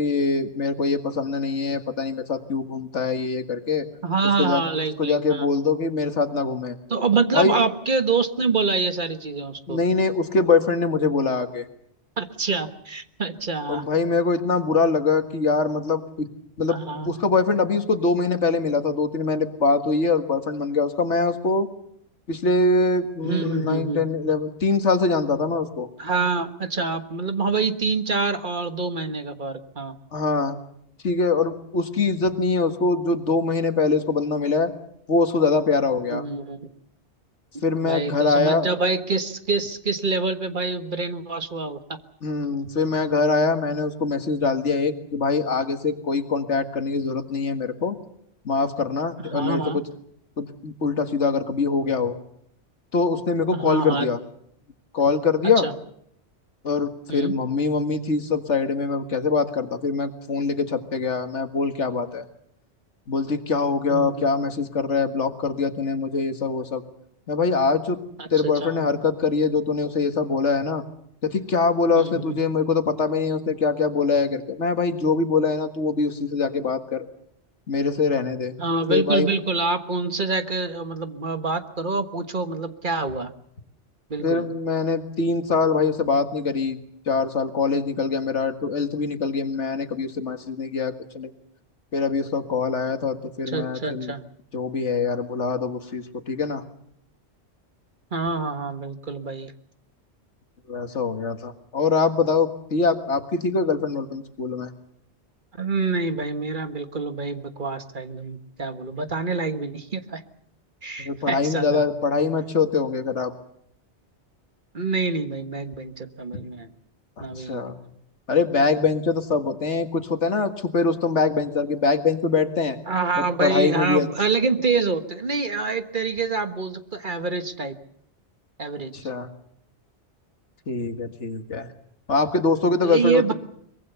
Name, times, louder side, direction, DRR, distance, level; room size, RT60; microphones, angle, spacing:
voice 1, 0.0-3.9 4.4-4.6 5.0-6.8 7.3-7.6 9.7-11.7 13.7-16.3 16.6-21.7 22.3-25.9 30.1-30.6 31.0-34.7 35.1-36.2 37.6-38.7 42.2-48.0 48.5-49.8 50.4-52.1 52.9-54.2 54.9-55.7 56.6-62.2 63.1-66.8 67.3-68.0 68.3-70.8 71.2-77.0 77.7-78.5 78.9-79.3 84.2-86.8 87.1-91.3 91.9-94.1 94.5-96.6 100.7-104.7 111.0-113.3 117.2-117.7 118.3-122.8 123.2-124.1 128.9-129.3 130.7-131.7 132.1-133.3, left 4 dB, 80° left, 8 dB, 2.0 m, -23 dB
voice 2, 4.0-5.5 6.9-9.8 12.2-13.8 16.7-17.3 23.2-24.0 26.0-30.0 36.1-36.7 37.5-42.0 49.2-49.8 53.5-54.1 55.6-55.7 57.1-57.3 63.9-64.3 68.2-68.9 71.9-72.4 78.6-83.3 84.1-84.5 93.5-94.2 98.1-99.5 105.6-110.2 110.8-111.8 114.7-116.7 117.2-117.9 122.9-127.8 128.6-128.9 132.8-133.3, right 4 dB, 45° right, 9 dB, 1.6 m, -26 dB
23.5 x 22.5 x 6.9 m, 0.69 s
omnidirectional pair, 1.2 m